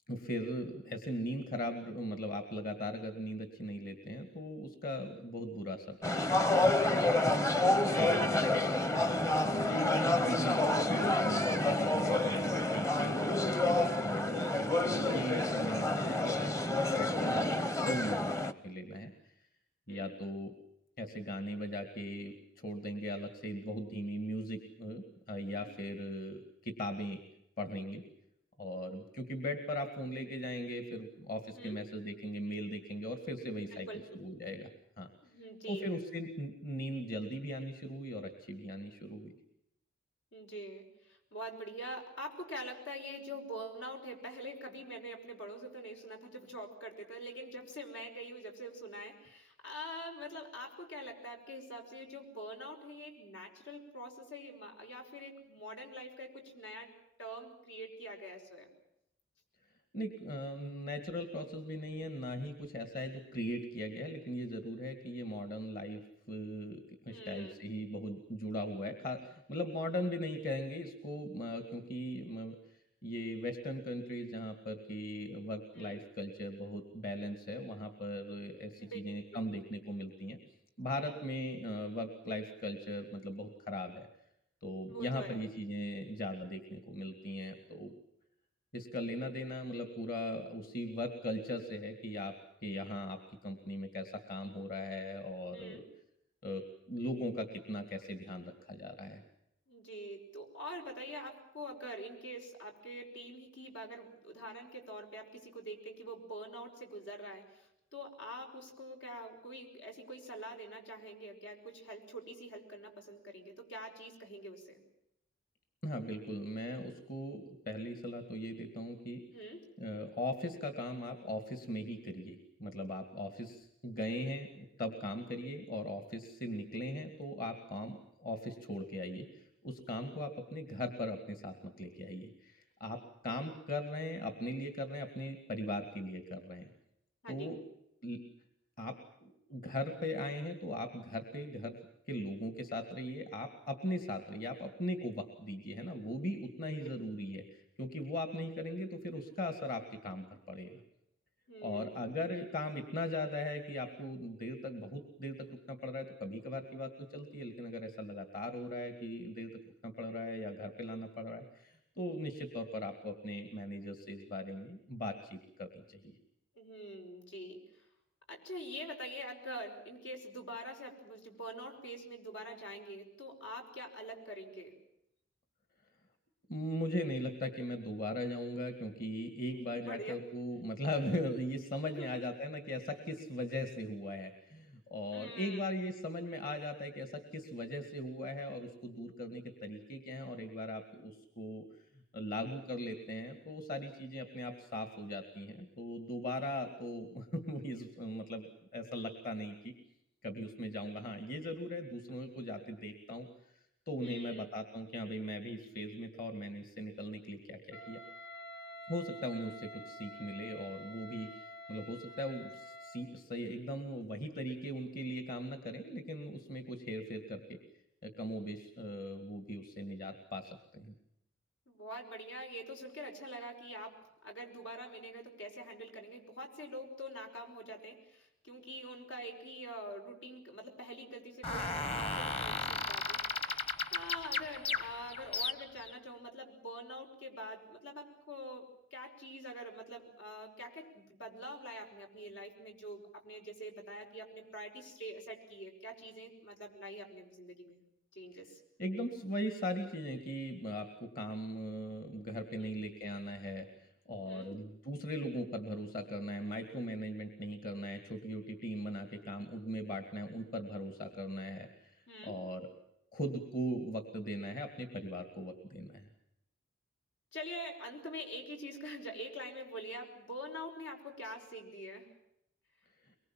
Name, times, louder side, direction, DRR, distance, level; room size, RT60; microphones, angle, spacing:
voice 1, 0.1-7.0 8.0-8.6 8.9-19.1 19.9-20.5 21.0-27.2 27.6-28.0 28.6-34.7 35.0-35.1 35.7-39.3 59.9-66.0 66.3-72.6 73.0-80.4 80.8-84.1 84.6-87.9 88.7-92.3 92.6-95.8 96.4-96.6 96.9-99.2 115.8-119.2 119.8-136.7 137.3-137.6 138.0-138.2 138.8-141.8 142.1-150.8 151.6-159.5 159.8-166.2 176.5-191.7 192.1-199.7 200.2-203.3 203.9-208.0 208.9-217.6 218.0-220.9 248.8-262.7 263.1-266.1, equal, 50° left, 7 dB, 2.2 m, -39 dB
sound 1, 6.0-18.5, left 2 dB, 15° left, 0.8 m, -29 dB
voice 2, 33.6-34.0 35.2-35.9 40.3-56.9 57.2-58.7 67.1-67.6 75.7-76.0 78.8-79.0 79.3-79.4 81.0-81.2 84.9-85.4 95.5-95.9 99.7-114.8 119.3-119.6 137.2-137.5 146.8-146.9 151.5-152.1 166.6-167.6 168.3-174.7 179.5-180.2 182.0-182.2 185.1-185.7 204.0-204.5 221.7-247.8 248.2-248.6 252.6-252.7 254.2-254.6 262.1-262.4 267.3-272.1, equal, 85° left, 3 dB, 5.5 m, -45 dB
Wind instrument woodwind instrument, 207.7-213.1, left 1 dB, 70° left, 5.4 m, -49 dB
sound 2, 231.4-235.9, left 4 dB, 30° left, 1.2 m, -35 dB
23.5 x 23.0 x 7.5 m, 0.79 s
head